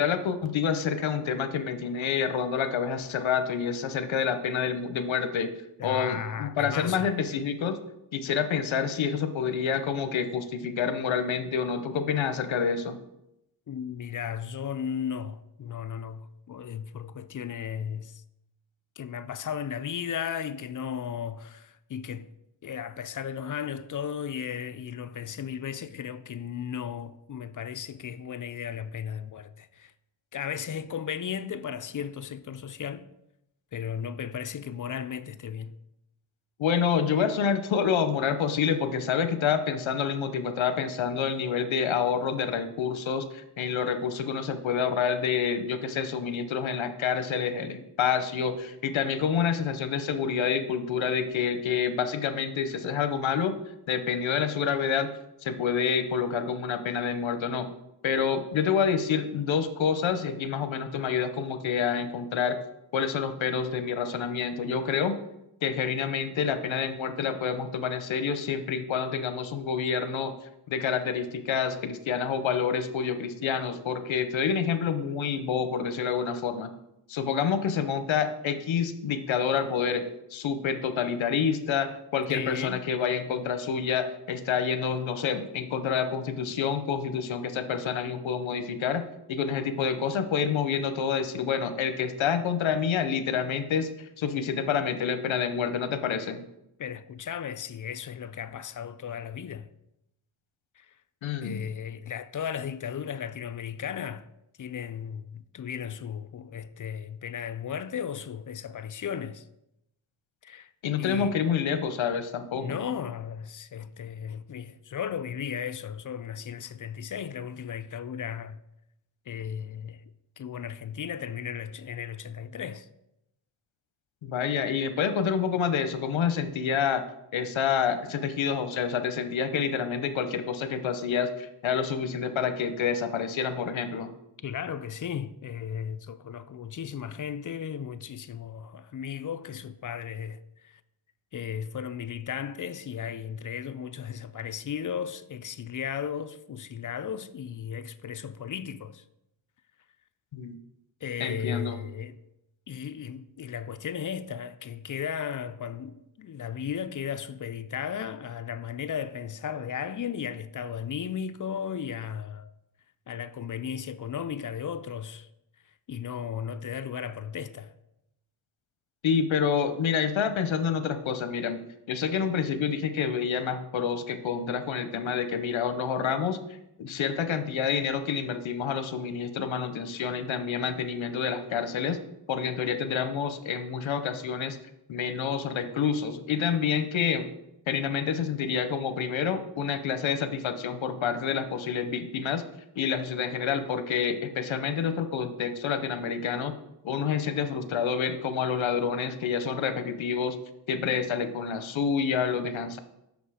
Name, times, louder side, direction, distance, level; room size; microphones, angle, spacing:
voice 1, 0.0-5.5 5.8-7.8 8.1-13.0 36.6-53.6 53.9-55.1 55.4-57.7 58.0-62.6 62.9-65.2 65.6-70.3 70.7-76.7 77.1-96.4 101.2-101.6 110.8-112.8 124.2-127.0 127.3-134.1 150.3-150.5 151.2-151.8 169.0-171.6 171.9-176.4 176.8-182.0 182.3-184.6 184.9-187.3 187.7-192.4 192.8-196.5 196.8-200.4 200.7-202.8, left 7 dB, 75° left, 0.8 m, -28 dB
voice 2, 5.8-7.1 13.7-18.2 19.0-22.3 22.6-29.9 30.3-33.1 33.7-35.8 82.3-82.8 96.8-99.7 100.8-100.9 101.4-104.3 104.6-109.5 110.4-110.7 111.0-111.4 112.6-118.6 119.3-120.0 120.4-122.9 134.4-140.8 141.3-149.0 151.0-152.2 152.7-162.5 163.1-165.3 165.9-167.7, left 8 dB, 45° left, 0.4 m, -35 dB
6.3 x 5.2 x 4.8 m
cardioid pair, 75°, 47 cm